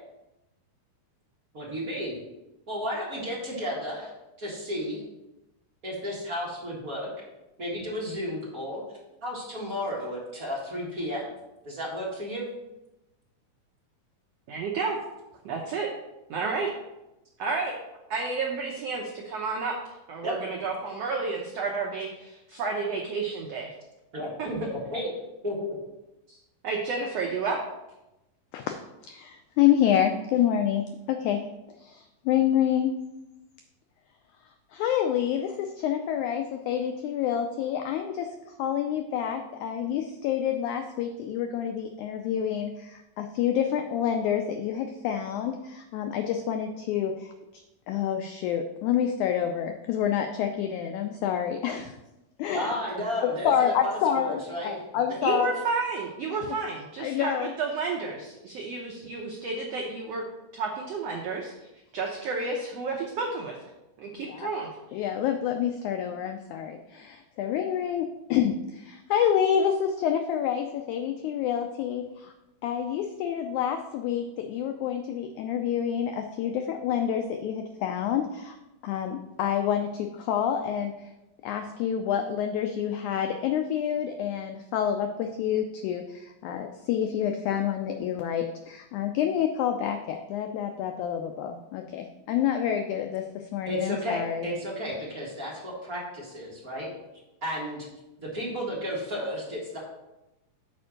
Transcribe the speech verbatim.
What do you mean? Well, why don't we get together to see if this house would work? Maybe do a Zoom call. How's tomorrow at uh, three p m? Does that work for you? There you go. That's it. All right. All right. I need everybody's hands to come on up. Or yep. We're going to go home early and start our va Friday vacation day. All right, Jennifer, you up? I'm here. Good morning. Okay. Ring, ring. Hi, Lee. This is Jennifer Rice with eighty-two Realty. I'm just calling you back. Uh, you stated last week that you were going to be interviewing a few different lenders that you had found. Um, I just wanted to, oh shoot, let me start over because we're not checking in. I'm sorry. Ah, no, I'm sorry. I'm sorry. Right? I'm sorry. You were fine. You were fine. Just start with the lenders. So you, you stated that you were talking to lenders. Just curious, who have you spoken with? And keep yeah. going. Yeah, let, let me start over. I'm sorry. So ring, ring. Hi, Lee. This is Jennifer Rice with eighty-two Realty. Uh, you stated last week that you were going to be interviewing a few different lenders that you had found. Um, I wanted to call and ask you what lenders you had interviewed and follow up with you to uh, see if you had found one that you liked. Uh, give me a call back at blah, blah, blah, blah, blah, blah. Okay, I'm not very good at this this morning. It's I'm okay, sorry. It's okay, because that's what practice is, right? And the people that go first, it's the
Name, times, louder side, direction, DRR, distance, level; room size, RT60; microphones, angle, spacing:
voice 1, 1.5-2.2 2.7-4.1 4.4-5.0 5.8-7.1 7.6-8.8 9.2-11.3 11.6-12.5 20.2-20.3 24.1-25.1 25.4-25.7 52.5-54.8 55.3-55.6 93.7-96.9 97.4-97.8 98.2-99.8, equal, 40° right, -5 dB, 1.4 m, -33 dB
voice 2, 14.5-15.0 15.4-15.9 16.3-16.7 17.4-17.7 18.1-19.7 20.1-23.7 24.4-24.5 26.3-26.4 26.6-27.6 55.2-60.2 60.5-61.5 61.9-63.6 64.0-64.7, right 4 dB, 85° right, 0 dB, 1.4 m, -31 dB
voice 3, 29.0-31.4 31.8-32.9 34.7-38.3 38.6-47.6 47.9-51.9 52.4-52.7 53.2-55.5 56.3-56.4 57.0-57.5 64.1-64.5 64.9-72.3 72.6-78.6 78.8-80.9 81.4-94.5, left 9 dB, 85° left, 5 dB, 1.7 m, -28 dB
6.9 x 4.4 x 6.3 m, 0.95 s
omnidirectional pair, 4.0 m